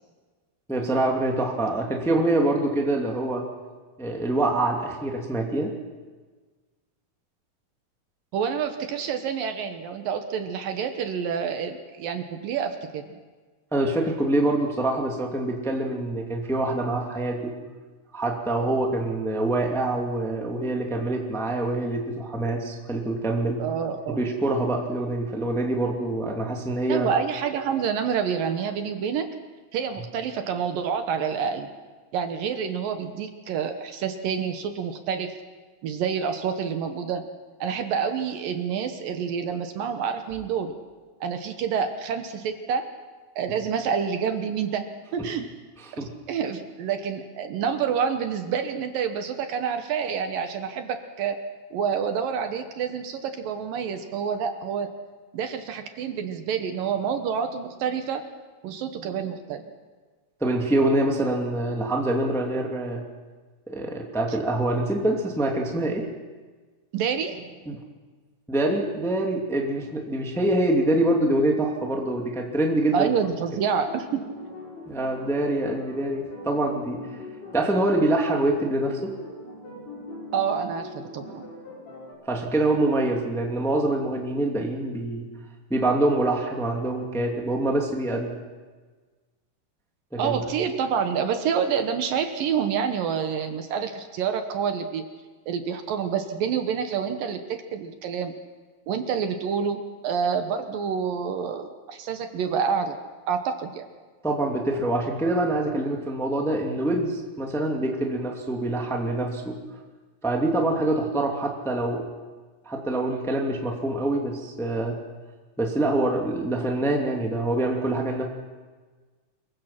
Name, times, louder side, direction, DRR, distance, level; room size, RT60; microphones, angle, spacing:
voice 1, 0.7-3.4 4.0-5.7 13.7-17.5 18.1-23.6 24.1-27.1 45.8-46.1 60.4-63.0 63.7-66.1 67.6-67.8 68.5-73.1 74.8-77.0 77.5-79.1 82.3-85.3 85.7-88.3 90.1-90.4 104.2-109.5 110.2-112.0 112.6-115.0 115.6-118.2, right 1 dB, ahead, 1 dB, 1.5 m, -25 dB
voice 2, 8.3-13.2 23.6-24.2 26.9-29.3 29.7-31.7 32.1-35.4 35.8-37.2 37.6-40.7 41.2-42.9 43.4-45.5 45.9-51.4 51.7-54.9 55.3-58.2 58.6-59.7 64.3-64.4 66.9-67.5 72.9-74.3 80.3-81.4 90.2-95.0 95.5-98.3 98.9-103.0 103.3-103.9, right 7 dB, 70° right, 7 dB, 2.6 m, -28 dB
sound 1, 73.8-82.1, left 2 dB, 85° left, 8.3 m, -42 dB
26.0 x 22.5 x 5.8 m, 1.4 s
omnidirectional pair, 4.5 m